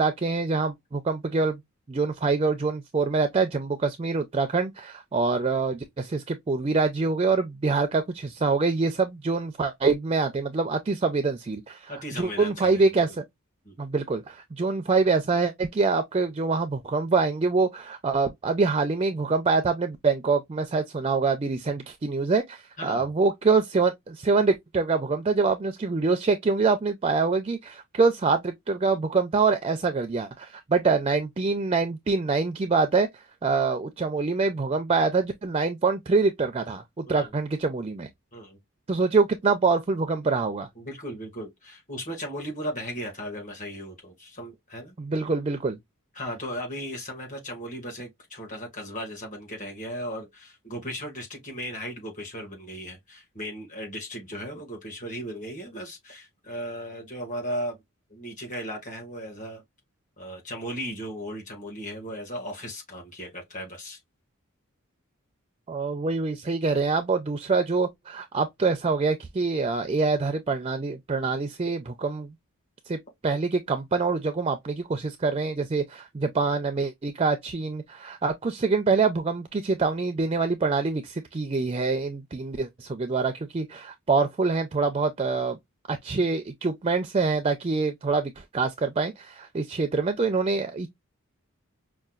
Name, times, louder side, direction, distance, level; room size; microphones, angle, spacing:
voice 1, 0.0-1.6 1.9-13.2 13.8-38.1 38.9-40.7 45.0-45.8 65.7-72.3 72.9-85.6 85.9-90.9, right 4 dB, 25° right, 0.4 m, -25 dB
voice 2, 11.9-13.0 13.7-13.8 22.8-23.1 37.1-37.3 38.3-38.6 40.8-45.0 46.2-57.8 58.1-59.6 60.2-64.0, equal, 35° left, 2.0 m, -36 dB
5.5 x 2.3 x 2.3 m
head